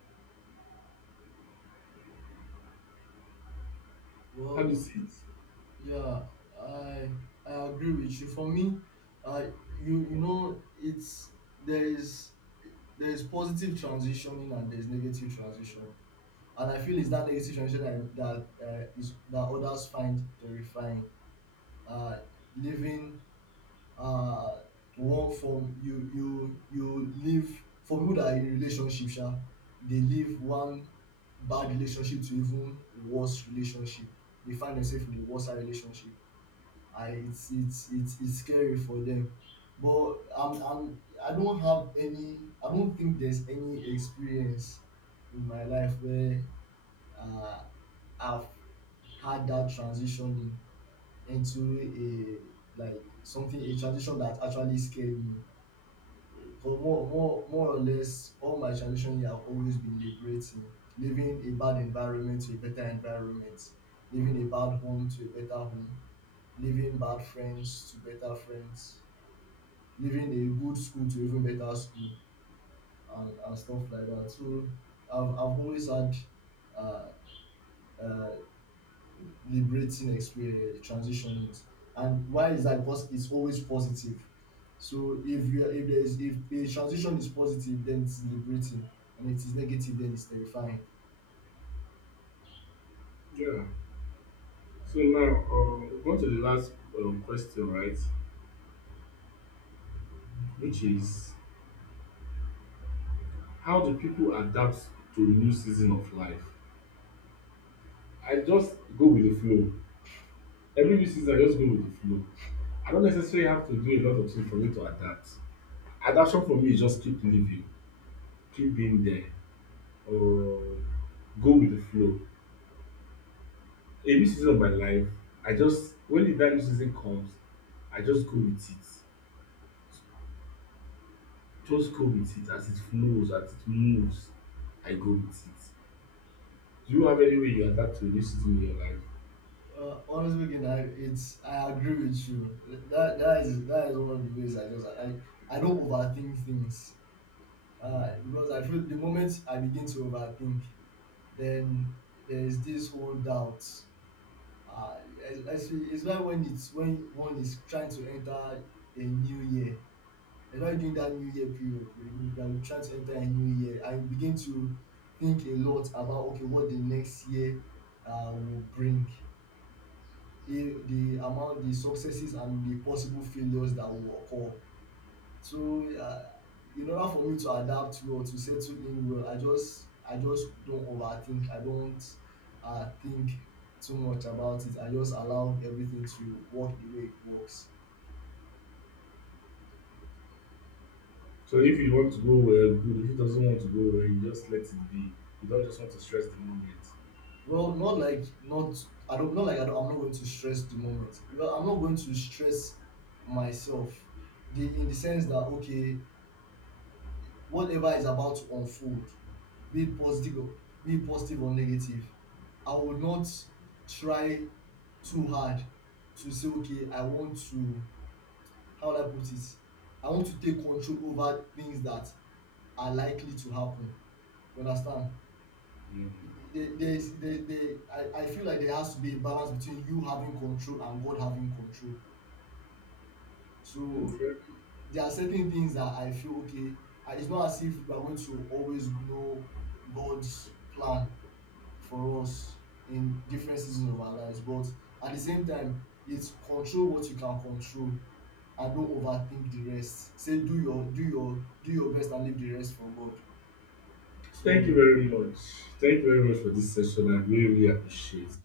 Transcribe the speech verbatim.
Have you Well, seen it? yeah, I I agree with you. For me, uh, you you know, it's there is there is positive transitioning and there's negative transition, and I feel it's that negative transition that that uh, is that others find terrifying. Uh, living uh one from you you you live for people that are in relationship sha, they leave one bad relationship to even worse relationship, they find themselves in a worse relationship. I it's it's it's it's scary for them. But i'm i'm I don't have any, I don't think there's any experience in my life where uh I've had that transitioning into a, like something, a transition that actually scared me. For more more more or less, all my transition have always been liberating. Leaving a bad environment to a better environment, leaving a bad home to a better home, leaving bad friends to better friends, leaving a good school to even better school, and, and stuff like that. So I've I've always had uh, uh, liberating experience transitions. And why is that? Because it's always positive. So if you are- if there is if a transition is positive, then it's liberating, and if it is negative, then it's terrifying. Yeah. So now, um, we go to the last um, question, right? Which is, how do people adapt to a new season of life? I just go with the flow. Every new season, I just go with the flow. I don't necessarily have to do a lot of things for me to adapt. Adaptation for me is just keep living, keep being there, or go with the flow. A new season of my life, I just when the that new season comes, I just go with it. Just go with it as it flows, as it moves. I go with it. Do you have any way you adapt to a new season in your life? Uh, honestly speaking, I it's I agree with you. That that is that is one of the ways I just I I don't overthink things. Uh, because I feel the moment I begin to overthink, then there is this whole doubt. Uh, I, I see. It's why when it's when one is trying to enter a new year, and why during that new year period, you you are trying to enter a new year, I begin to think a lot about, okay, what the next year uh, will bring, the the amount, the successes and the possible failures that will occur. So uh, in order for me to adapt well, to settle in well, I just I just don't overthink. I don't uh, think too much about it. I just allow everything to work the way it works. So if you want to go well, good. If it doesn't want to go well, you just let it be. You don't just want to stress the moment. Well, not like not I don't not like I don't, I'm not going to stress the moment. Well, I'm not going to stress myself. The in the sense that, okay, whatever is about to unfold, be it positive or be it positive or negative, I will not try too hard to say, okay, I want to, how would I put it? I want to take control over things that are likely to happen. You understand? Mm. There, there's there, there, I, I feel like there has to be a balance between you having control and God having control. So Okay. there are certain things that I feel, okay, and it's not as if we are going to always know God's plan for us in different seasons of our lives, but at the same time, it's control what you can control and don't overthink the rest. Say do your do your do your best and leave the rest for God. Thank you So very much. Thank you very much for this session. I really, really appreciate.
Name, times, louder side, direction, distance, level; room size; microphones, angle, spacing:
voice 1, 4.3-4.7 5.8-8.8 9.2-11.3 11.6-12.3 12.6-12.7 13.0-15.9 16.6-21.1 21.9-22.2 22.5-23.1 24.0-24.7 25.0-29.4 29.8-30.9 31.4-34.1 34.4-36.1 36.9-44.8 45.3-46.5 47.1-47.7 48.2-48.5 49.0-50.6 51.3-55.4 56.3-60.7 61.0-63.7 64.1-66.0 66.6-69.0 70.0-72.2 73.1-74.7 75.1-76.2 76.7-77.5 78.0-78.4 79.0-81.6 81.9-84.2 84.8-88.9 89.2-90.8 92.4-92.6 94.7-95.0 100.1-100.3 108.2-108.3 110.0-110.3 112.3-112.5 139.7-145.2 145.5-146.9 147.8-150.7 151.3-151.9 152.3-153.8 154.6-158.6 158.9-159.8 160.5-164.7 165.2-167.6 168.0-169.2 170.4-174.6 175.4-176.4 176.7-182.1 182.6-183.4 183.8-187.6 197.4-202.7 203.2-204.0 204.5-206.0 207.5-209.1 209.7-210.5 210.8-212.1 212.6-213.5 213.9-214.5 215.0-215.7 216.2-217.8 218.8-219.5 220.0-222.1 222.8-223.9 224.5-225.1 226.2-232.0 233.6-234.2 234.5-234.6 234.9-236.7 237.0-239.4 239.8-241.1 241.8-242.6 242.9-244.7 245.0-245.8 246.0-248.0 248.6-253.2 254.3-254.8, right 2 dB, 90° right, 0.6 m, -33 dB
voice 2, 93.3-93.7 94.9-96.7 96.9-97.9 100.6-101.1 103.6-104.7 105.2-106.4 108.2-108.7 109.0-109.7 110.8-112.2 112.9-115.1 116.0-117.6 118.6-119.2 120.1-120.8 121.4-122.2 124.0-125.0 125.4-125.8 126.1-127.2 127.9-128.5 131.7-132.6 132.9-134.1 134.8-135.3 136.9-139.0 191.5-195.1 195.4-196.7 225.9-226.1 233.9-234.3 254.4-258.2, left 5 dB, 65° left, 2.2 m, -25 dB
5.4 x 3.7 x 5.6 m
omnidirectional pair, 3.9 m